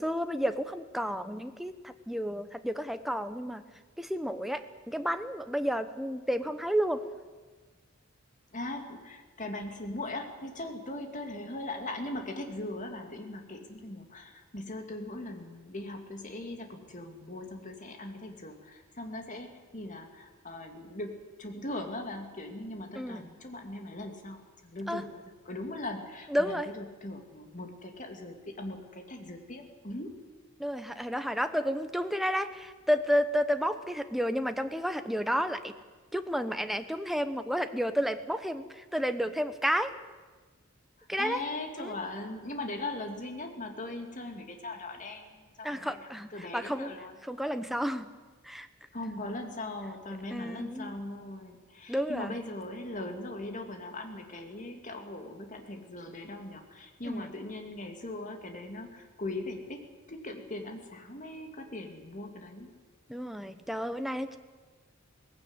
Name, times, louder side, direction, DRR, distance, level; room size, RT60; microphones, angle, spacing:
voice 1, 0.0-3.6 4.0-7.0 22.9-23.2 24.9-25.0 26.3-26.7 30.6-35.8 36.1-39.9 41.1-41.4 41.8-41.9 45.6-46.9 47.2-48.1 48.4-48.7 50.3-50.9 51.9-52.4 57.1-57.3 63.1-64.4, equal, ahead, 9 dB, 1.0 m, -31 dB
voice 2, 8.5-30.1 41.2-47.1 48.9-62.7, left 2 dB, 40° left, 4 dB, 2.4 m, -40 dB
19.5 x 16.0 x 9.8 m, 1.3 s
head